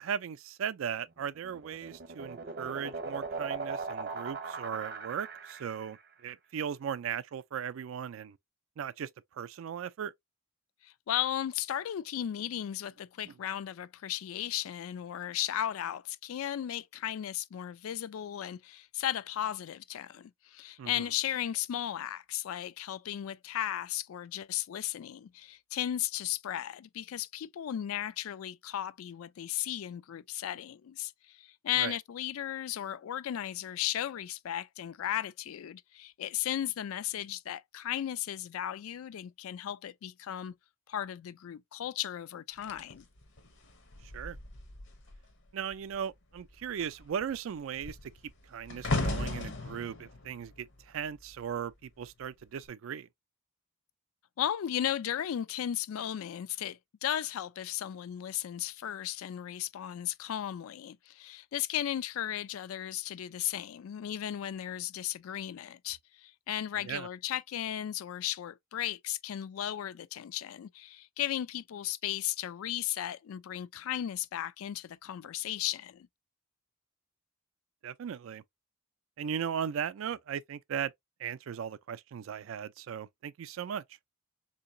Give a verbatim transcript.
Having said that, are there ways to encourage more kindness in groups or at work so it feels more natural for everyone and not just a personal effort? Well, starting team meetings with a quick round of appreciation or shout outs can make kindness more visible and set a positive tone. And Hmm. sharing small acts like helping with tasks or just listening tends to spread because people naturally copy what they see in group settings. And Right. if leaders or organizers show respect and gratitude, it sends the message that kindness is valued and can help it become part of the group culture over time. Sure. Now, you know, I'm curious, what are some ways to keep kindness going in a group if things get tense or people start to disagree? Well, you know, during tense moments, it does help if someone listens first and responds calmly. This can encourage others to do the same, even when there's disagreement. And Yeah. regular check ins or short breaks can lower the tension, giving people space to reset and bring kindness back into the conversation. Definitely. And you know, on that note, I think that answers all the questions I had. So thank you so much.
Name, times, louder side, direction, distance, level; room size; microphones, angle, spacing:
voice 1, 0.0-8.4 8.8-10.1 13.3-13.4 20.8-21.1 31.8-32.0 44.1-44.4 45.5-48.1 48.5-53.1 66.8-67.1 77.8-78.4 79.2-80.9 81.2-83.8, right 8 dB, 70° right, 0.3 m, -37 dB
sound 1, 1.2-6.0, right 4 dB, 50° right, 0.7 m, -39 dB
voice 2, 10.8-40.5 40.9-43.0 54.4-76.1, left 11 dB, 80° left, 0.3 m, -35 dB
sound 2, 42.6-45.3 45.6-46.0 46.3-51.6 52.4-52.6, left 2 dB, 60° left, 0.8 m, -37 dB
3.8 x 2.8 x 2.6 m
head